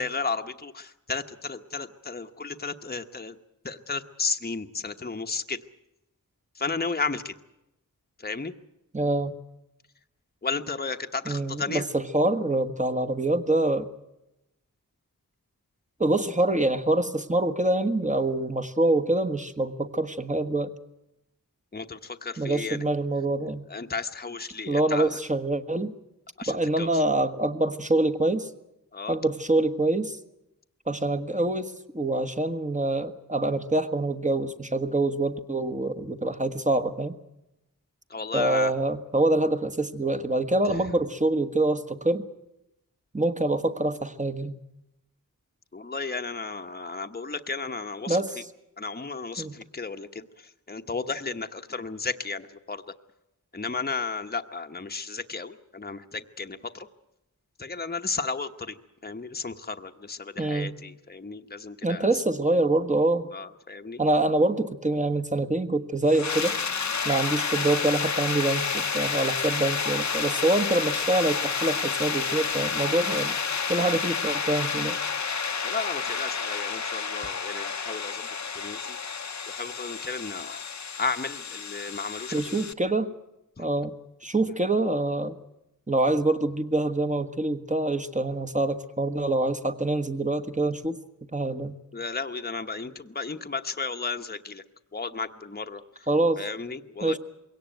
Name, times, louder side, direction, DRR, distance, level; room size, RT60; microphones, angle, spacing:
voice 1, 0.0-3.3 3.6-5.6 6.6-7.3 8.2-8.5 10.4-11.8 21.7-22.8 23.7-25.1 26.4-26.9 28.9-29.2 38.1-38.7 45.7-48.2 48.8-50.3 50.7-52.8 53.5-56.9 57.6-58.8 59.0-62.1 63.3-64.0 75.6-78.3 78.5-79.0 79.5-80.6 81.0-82.6 83.6-83.7 91.9-94.6 94.9-95.8 96.4-97.2, left 4 dB, 30° left, 6 dB, 1.0 m, -33 dB
voice 2, 8.9-9.4 11.2-13.9 16.0-20.7 22.4-23.6 24.6-25.9 26.5-28.5 29.1-30.2 30.9-37.2 38.3-42.2 43.1-44.5 48.1-48.5 49.4-49.5 60.4-60.7 61.8-63.3 64.0-66.5 67.0-73.4 73.7-75.0 82.3-83.1 83.6-83.9 84.2-85.4 85.9-91.0 91.3-91.7 96.1-96.4 97.0-97.2, right 2 dB, 20° right, 7 dB, 1.4 m, -25 dB
sound 1, 66.1-82.7, left 5 dB, 55° left, 0.9 m, -30 dB
22.5 x 17.5 x 9.2 m, 0.91 s
wide cardioid pair, 65°, 34 cm